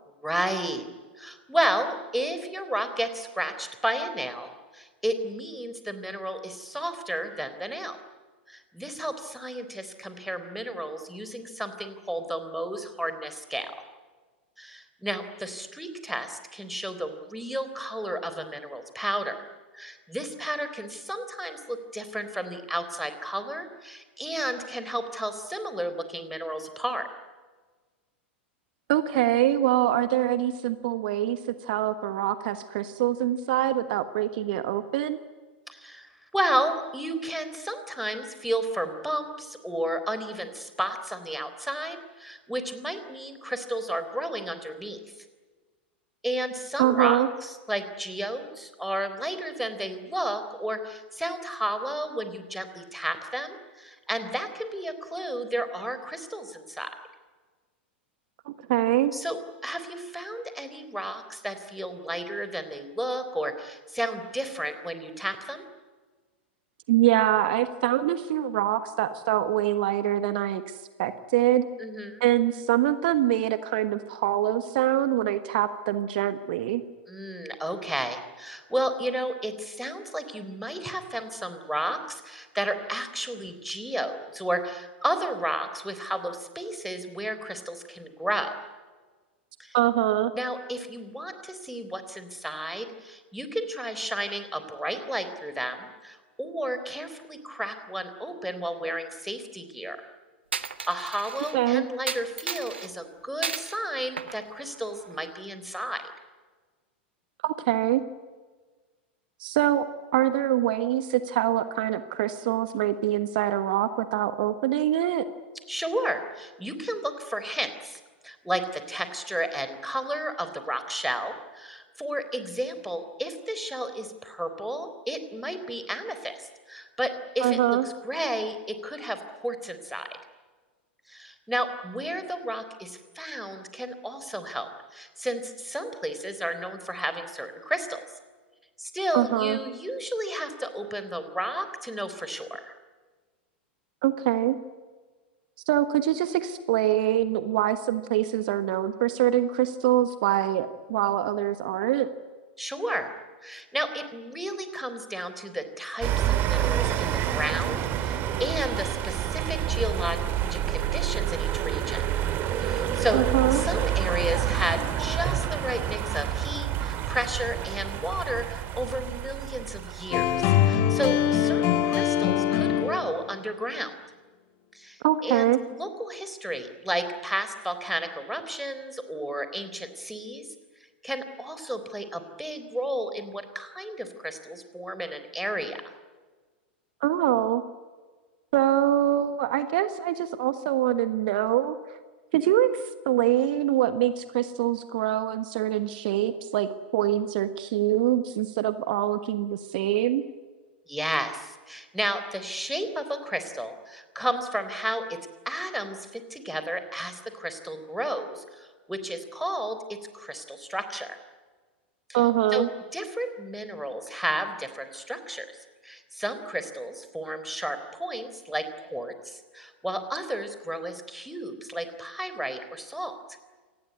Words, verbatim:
Right. Well, if your rock gets scratched by a nail, it means the mineral is softer than the nail. This helps scientists compare minerals using something called the Mohs hardness scale. Now, the streak test can show the real color of a mineral's powder. This powder can sometimes look different from the outside color and can help tell similar looking minerals apart. Okay, well, are there any simple ways to tell if a rock has crystals inside without breaking it open? Well, you can sometimes feel for bumps or uneven spots on the outside, which might mean crystals are growing underneath. And some Uh-huh. rocks, like geodes, are lighter than they look or sound hollow when you gently tap them, and that could be a clue there are crystals inside. Okay. So, have you found any rocks that feel lighter than they look or sound different when you tap them? Yeah, I found a few rocks that felt way lighter than I expected, Hmm. and some of them made a kind of hollow sound when I tapped them gently. Mm, okay. Well, you know, it sounds like you might have found some rocks that are actually geodes or other rocks with hollow spaces where crystals can grow. Uh-huh. Now, if you want to see what's inside, you can try shining a bright light through them or carefully crack one open while wearing safety gear. A hollow Okay. and lighter feel is a good sign that crystals might be inside. Okay. So, are there ways to tell what kind of crystals might be inside a rock without opening it? Sure, you can look for hints, like the texture and color of the rock shell. For example, if the shell is purple, it might be amethyst, but if it looks Uh-huh. gray, it could have quartz inside. Now, where the rock is found can also help, since some places are known for having certain crystals. Still, Uh-huh. you usually have to open the rock to know for sure. Okay. So, could you just explain why some places are known for certain crystals, why while others aren't? Sure. Now, it really comes down to the types of minerals in the ground and the specific geologic conditions in each region. So, some Uh-huh. areas had just the right mix of heat, pressure, and water over millions of years. So, certain crystals could grow underground. And Okay. local history, like past volcanic eruptions or ancient seas, can also play a big role in what kind of crystals form in an area. Oh. So, I guess I just also want to know, could you explain what makes crystals grow in certain shapes, like points or cubes, instead of all looking the same? Yes. Now, the shape of a crystal comes from how its atoms fit together as the crystal grows, which is called its crystal structure. Uh-huh. So, different minerals have different structures. Some crystals form sharp points like quartz, while others grow as cubes like pyrite or salt.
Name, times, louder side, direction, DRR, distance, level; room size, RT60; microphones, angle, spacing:
voice 1, 0.2-0.8 1.2-8.0 8.5-13.7 14.6-19.3 19.7-27.1 35.7-45.0 46.2-56.9 59.1-65.6 71.8-72.2 77.1-88.5 89.6-89.8 90.3-100.1 100.9-106.0 115.7-130.1 131.1-134.7 134.9-138.0 138.8-142.8 152.6-153.1 153.4-160.2 160.5-162.0 162.6-163.2 163.5-173.9 174.7-180.5 181.0-185.9 200.9-205.2 205.5-211.2 212.1-212.2 212.5-212.7 212.9-215.5 215.8-223.1, right 1 dB, ahead, 9 dB, 3.8 m, -32 dB
voice 2, 28.9-35.2 46.8-47.3 58.5-59.1 66.9-70.7 71.0-71.7 72.2-76.8 89.7-90.3 101.5-101.8 107.4-108.0 109.4-109.9 110.1-115.2 127.4-127.8 139.1-139.6 144.0-144.6 145.7-152.1 163.1-163.6 175.0-175.6 187.0-187.6 188.5-191.8 192.3-200.2 212.1-212.7, right 13 dB, 55° right, 11 dB, 1.3 m, -24 dB
Coin (dropping), 100.5-101.6 102.1-102.9 103.4-103.8 104.2-105.3, right 5 dB, 80° right, 1.3 m, -34 dB
sound 1, 156.0-170.7, right 11 dB, 35° right, 2.1 m, -28 dB
sound 2, 170.1-173.3, left 10 dB, 40° left, 2.1 m, -23 dB
27.5 x 19.5 x 9.5 m, 1.4 s
figure-of-eight pair, 95°, 6 cm